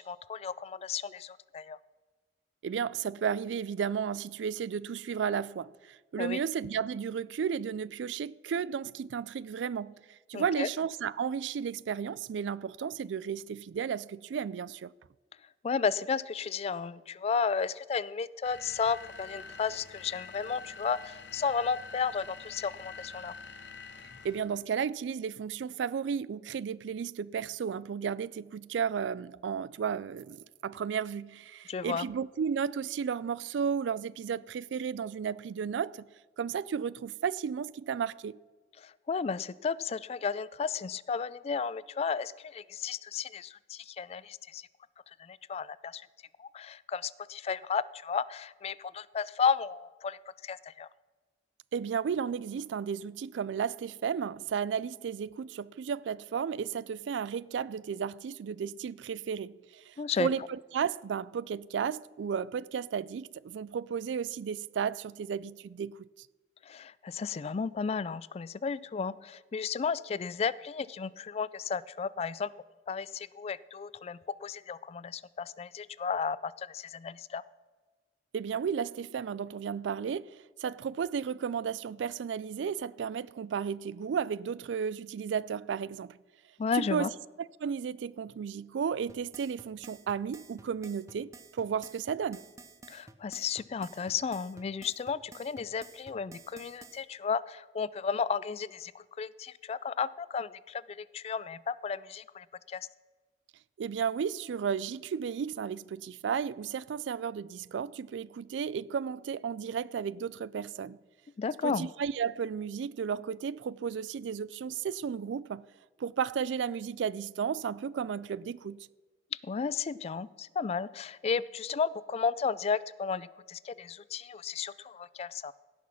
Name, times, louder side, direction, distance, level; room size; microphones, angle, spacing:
voice 1, 0.0-1.8 6.2-6.4 10.3-10.7 15.6-23.3 31.7-32.1 38.8-44.7 45.2-46.1 46.4-50.9 60.0-60.3 66.6-72.5 72.9-77.4 86.6-87.1 92.9-102.9 111.4-111.9 119.4-125.5, left 5 dB, 35° left, 0.3 m, -33 dB
voice 2, 2.6-14.9 24.2-36.1 36.4-38.4 51.7-66.3 78.3-86.2 86.7-87.1 87.4-92.4 103.8-111.0 111.6-115.6 116.0-118.9, right 7 dB, 90° right, 0.3 m, -33 dB
sound 1, 18.4-24.6, left 5 dB, 85° left, 1.0 m, -47 dB
sound 2, 89.1-97.0, right 3 dB, 20° right, 0.7 m, -52 dB
17.0 x 6.2 x 5.7 m
head